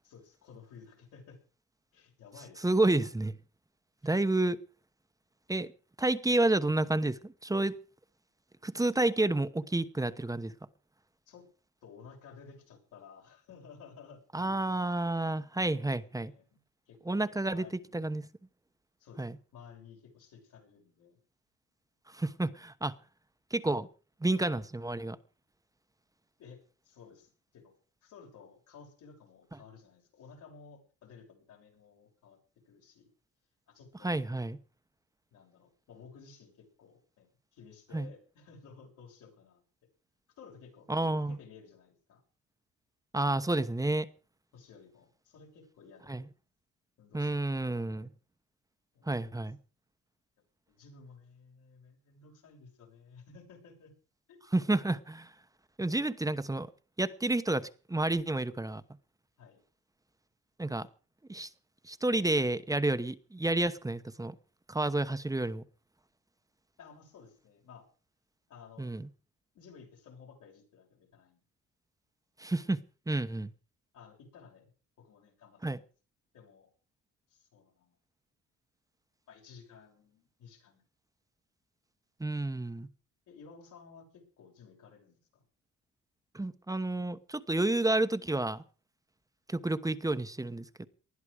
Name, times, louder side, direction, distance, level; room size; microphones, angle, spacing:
voice 1, 0.0-1.4 1.9-2.8 11.3-11.5 11.8-15.2 15.6-16.4 16.9-18.1 19.0-19.3 19.5-21.2 26.4-27.7 28.0-32.4 32.6-33.1 33.7-34.2 35.3-39.6 40.4-42.2 44.5-46.2 47.0-48.1 48.9-49.1 50.7-53.9 54.3-54.5 59.4-59.6 66.8-67.8 68.5-68.9 69.5-71.4 73.9-74.7 75.0-75.8 76.3-76.7 77.3-78.0 79.3-80.8 83.3-85.4, left 5 dB, 85° left, 6.8 m, -55 dB
voice 2, 2.6-3.4 4.0-4.6 5.5-5.7 6.0-7.7 8.6-10.5 14.3-16.3 17.0-17.7 17.9-18.3 19.2-19.3 22.1-22.9 23.5-23.9 24.2-25.2 34.0-34.6 37.9-38.1 40.9-41.4 43.1-44.1 46.1-46.3 47.1-48.1 49.1-49.6 54.5-55.3 55.8-56.7 57.0-58.8 60.6-60.9 61.3-61.5 61.8-64.3 64.7-65.6 68.8-69.1 72.4-72.8 73.1-73.5 75.6-75.8 82.2-82.9 86.3-88.6 89.5-90.9, right 2 dB, 10° right, 1.0 m, -30 dB
20.0 x 12.0 x 5.0 m
cardioid pair, 90°, 30 cm